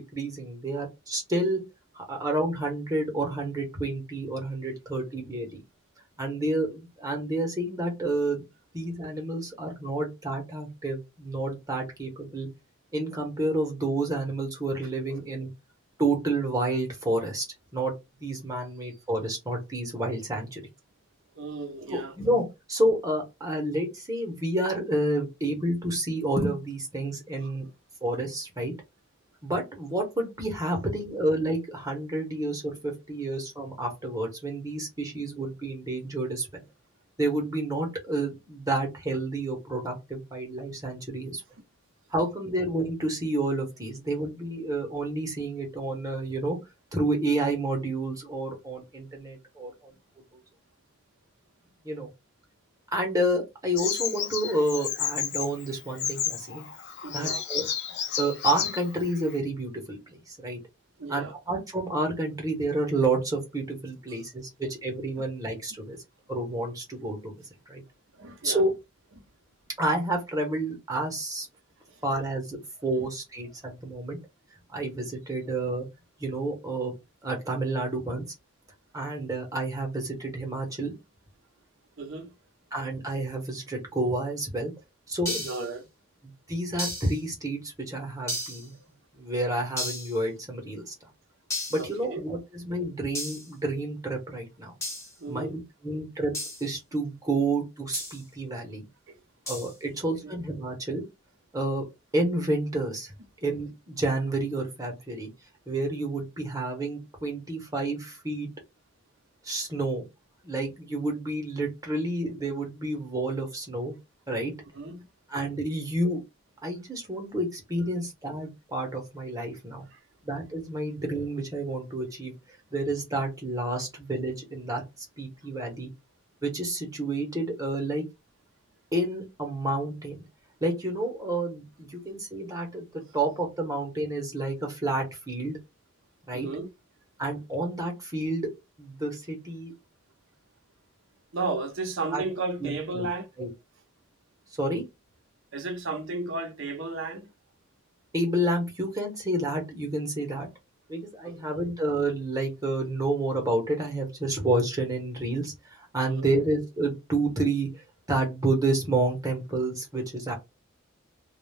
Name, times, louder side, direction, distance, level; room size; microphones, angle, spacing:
voice 1, 0.0-1.6 1.9-5.6 6.2-8.5 8.7-12.5 12.9-15.5 16.0-17.5 17.7-17.9 18.2-20.6 21.9-27.7 28.0-28.7 29.4-36.6 37.2-41.4 42.1-46.6 46.9-49.9 51.8-52.1 52.9-56.6 57.1-57.7 58.2-60.6 61.1-66.0 66.3-67.3 67.7-67.8 68.4-68.7 69.8-71.5 72.0-74.2 74.7-75.9 76.2-76.9 77.2-78.2 78.9-80.9 82.7-84.7 85.1-85.5 86.2-88.7 89.1-90.9 91.7-94.7 95.3-96.3 96.6-98.9 99.5-101.0 101.5-101.8 102.1-103.1 103.4-105.3 105.7-108.5 109.4-110.0 110.4-113.9 114.3-114.5 115.3-116.2 116.6-119.9 120.2-122.3 122.7-124.8 125.2-125.9 126.4-128.0 128.9-130.2 130.6-135.6 136.3-136.5 137.2-138.5 138.8-139.7 142.1-142.2 142.6-143.1 143.4-143.5 144.6-144.9 148.1-150.5 150.9-157.8 158.1-160.3, right 2 dB, 15° right, 1.0 m, -29 dB
voice 2, 21.4-22.1 27.4-27.5 57.0-57.4 61.0-61.3 68.2-68.7 69.2-69.3 73.0-73.1 82.0-82.3 85.4-85.8 91.8-92.2 95.2-95.6 99.1-99.2 99.9-100.0 100.2-100.3 114.7-115.1 119.9-120.0 136.3-136.7 141.3-143.2 145.5-147.3 156.0-156.3, right 3 dB, 65° right, 0.7 m, -34 dB
Bird vocalization bird call bird song, 53.8-59.4, left 8 dB, 55° left, 0.5 m, -32 dB
sound 1, 85.3-85.7 86.8-87.2 88.3-88.7 89.8-90.2 91.5-91.9 93.2-93.5 94.8-95.2 96.3-96.7 97.9-98.2 99.5-99.7, left 1 dB, 15° left, 0.7 m, -33 dB
2.3 x 2.0 x 3.3 m
head